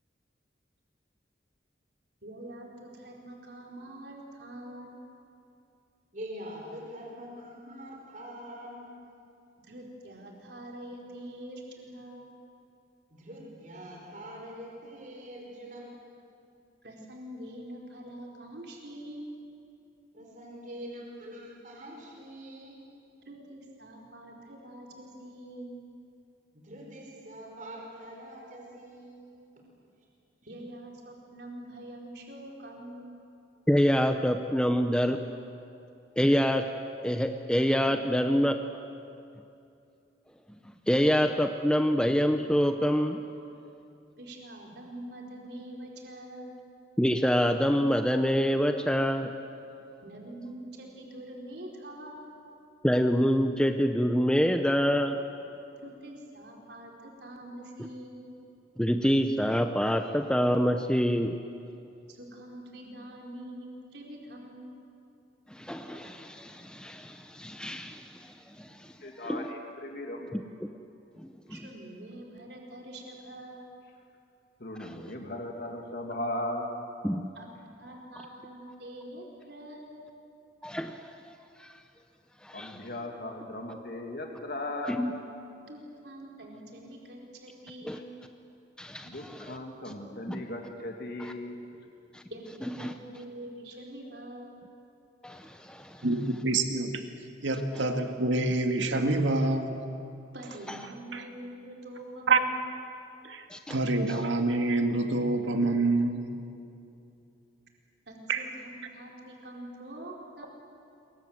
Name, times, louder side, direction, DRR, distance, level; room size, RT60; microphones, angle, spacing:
voice 1, 2.2-5.0 9.6-12.4 16.8-19.4 23.3-25.8 30.5-33.2 44.2-46.6 50.0-52.3 55.8-58.3 62.1-64.7 71.5-73.7 77.4-77.5 77.8-80.0 85.7-88.1 92.3-94.5 100.3-102.8 108.1-110.5, right 1 dB, 60° right, 0 dB, 4.3 m, -45 dB
voice 2, 6.1-8.9 13.1-15.9 20.1-22.8 26.5-29.6, equal, 45° right, -1 dB, 4.6 m, -44 dB
voice 3, 33.7-35.2 36.2-36.7 37.0-38.6 40.9-43.2 47.0-49.3 52.8-55.2 58.8-61.4 65.5-68.9 69.2-69.5 70.3-70.7 71.2-71.3 74.8-75.0 77.0-77.3 80.6-81.7 82.4-82.8 84.8-85.1 87.8-88.0 88.8-89.6 90.3-90.4 91.2-91.3 92.1-92.2 92.8-92.9 95.2-96.0 103.5-103.8, equal, 5° left, 6 dB, 0.8 m, -26 dB
voice 4, 69.0-70.4 74.6-76.7 82.5-85.0 89.0-91.6, left 1 dB, 55° left, 1 dB, 2.5 m, -37 dB
voice 5, 96.0-97.0 97.4-99.8 101.1-101.2 102.3-102.4 103.2-106.3 108.3-108.4, right 2 dB, 85° right, 5 dB, 2.1 m, -27 dB
27.5 x 23.5 x 7.9 m, 2.7 s
head